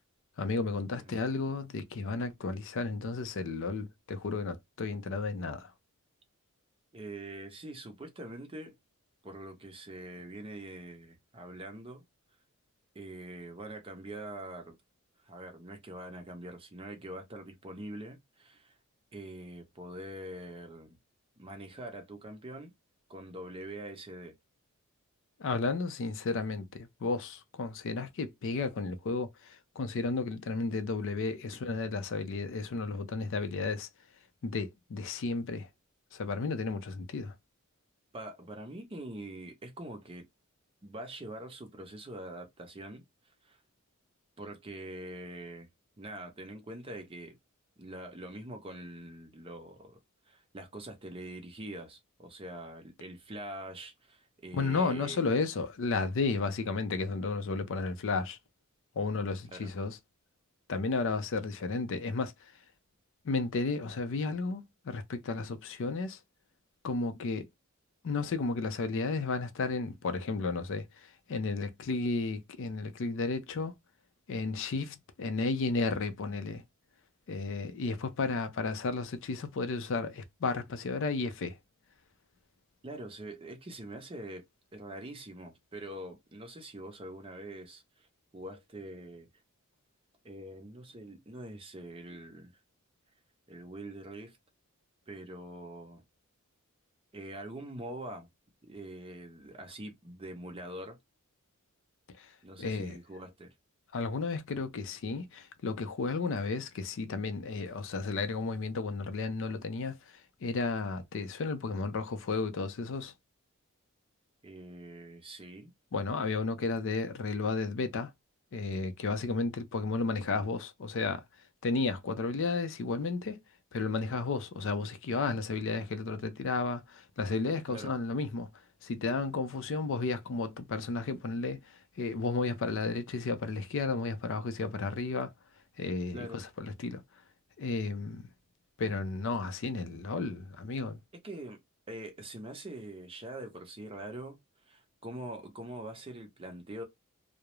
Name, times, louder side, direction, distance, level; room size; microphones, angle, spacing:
voice 1, 0.4-5.7 25.4-33.9 34.4-35.7 36.1-37.3 54.5-58.4 59.0-60.0 60.7-62.3 63.2-66.2 66.8-67.5 68.0-73.7 74.3-76.6 77.3-81.6 102.2-102.3 102.6-103.0 103.9-110.0 110.4-113.1 115.9-118.1 118.5-121.2 121.6-123.4 123.7-128.5 128.8-135.3 135.8-137.0 137.6-138.2 138.8-141.0, left 3 dB, 60° left, 0.4 m, -33 dB
voice 2, 6.9-8.7 9.2-12.0 12.9-14.8 15.2-18.8 19.1-21.0 21.4-22.7 23.1-24.3 38.1-40.2 40.8-43.0 43.4-43.6 44.4-45.7 46.0-47.4 47.8-50.0 50.3-55.3 59.5-59.7 82.8-84.5 84.7-87.8 88.3-89.3 90.2-92.5 93.5-94.4 95.1-96.0 97.1-98.3 98.7-101.0 102.4-103.5 114.4-115.7 127.7-127.9 136.1-136.4 141.2-141.6 141.9-144.4 144.7-146.8, right 1 dB, 25° right, 0.6 m, -44 dB
2.3 x 2.0 x 2.9 m
head